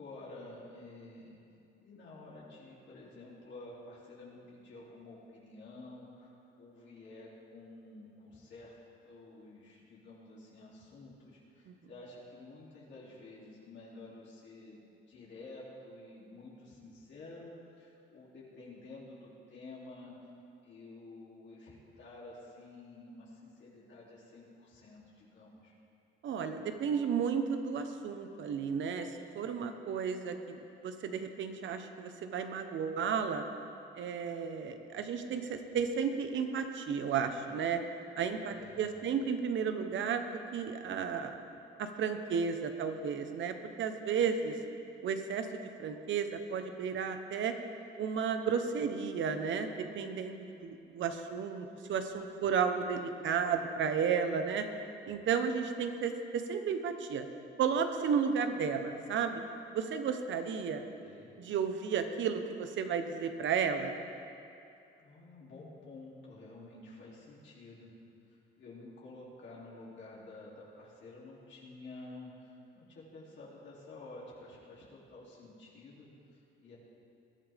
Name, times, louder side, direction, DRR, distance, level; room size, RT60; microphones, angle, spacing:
voice 1, 0.0-1.4 1.8-8.7 9.0-14.8 15.1-20.2 20.6-25.7 38.4-39.0 60.7-61.3 65.0-67.9 68.3-76.8, left 2 dB, 65° left, -6 dB, 3.1 m, -51 dB
voice 2, 26.2-30.6 30.8-33.4 34.0-37.8 38.2-41.4 41.8-44.6 45.0-47.5 48.0-49.7 49.9-54.7 55.1-57.3 57.6-59.4 59.7-60.8 61.4-63.9, right 6 dB, 70° right, 7 dB, 1.1 m, -33 dB
21.0 x 11.5 x 3.6 m, 2.6 s
cardioid pair, 90°, 20 cm